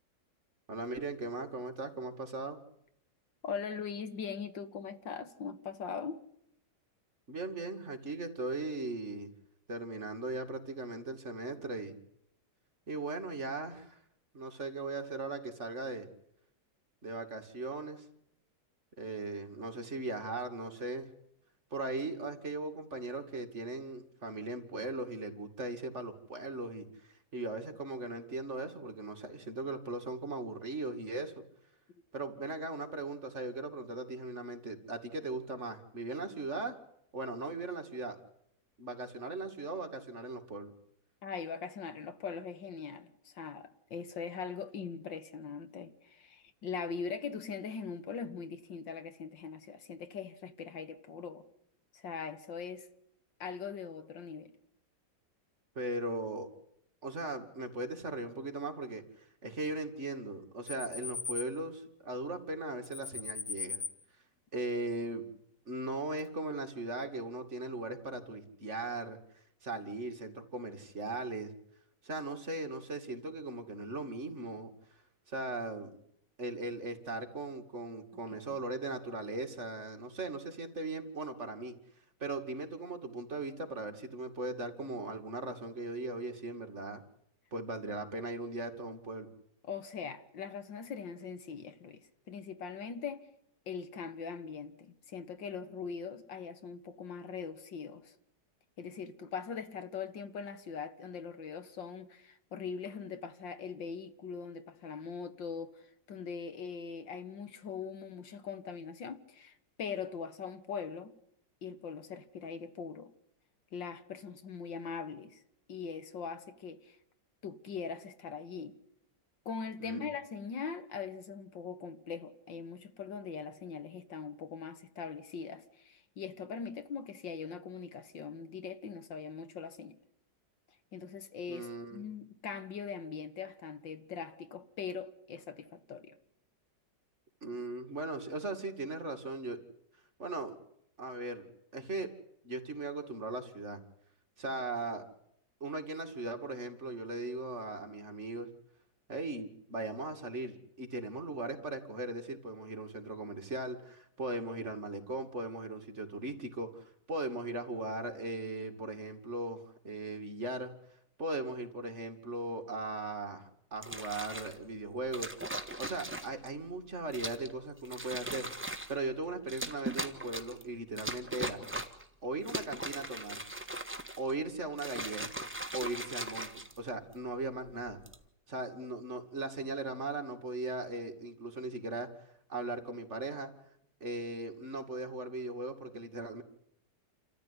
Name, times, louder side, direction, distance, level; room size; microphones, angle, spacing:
voice 1, 0.7-2.6 7.3-9.3 9.7-12.0 12.9-14.0 14.3-16.1 17.0-18.0 19.0-21.1 21.7-31.3 32.1-36.8 37.1-38.2 38.8-40.7 55.8-56.5 57.0-59.0 59.4-63.8 64.5-65.2 65.7-69.2 69.6-71.5 72.0-74.7 75.3-75.9 76.4-81.7 82.2-87.0 87.5-89.3 119.8-120.1 131.5-132.0 137.4-139.6 140.2-140.6 141.0-141.5 141.7-142.1 142.4-143.8 144.4-145.0 145.6-148.5 149.1-160.7 161.2-165.3 165.8-168.5 168.9-171.6 172.2-173.4 174.2-175.3 175.7-176.5 176.8-178.0 178.5-183.5 184.0-186.4, right 2 dB, 40° right, 2.6 m, -38 dB
voice 2, 3.4-6.2 41.2-51.4 51.9-52.9 53.4-54.5 78.5-78.6 89.6-93.3 93.7-98.1 98.8-111.1 111.6-113.1 113.7-115.4 115.7-117.0 117.4-118.8 119.5-130.0 130.9-136.2, left 6 dB, 90° left, 2.3 m, -41 dB
sound 1, 60.7-61.4 62.8-63.9, left 5 dB, 45° left, 2.3 m, -37 dB
sound 2, 163.8-164.6 165.1-166.5 167.1-167.5 167.8-169.0 169.5-170.6 171.0-172.0 172.4-174.3 174.7-177.1 177.9-178.2, right 1 dB, 5° right, 1.3 m, -39 dB
28.5 x 14.0 x 9.9 m
omnidirectional pair, 1.9 m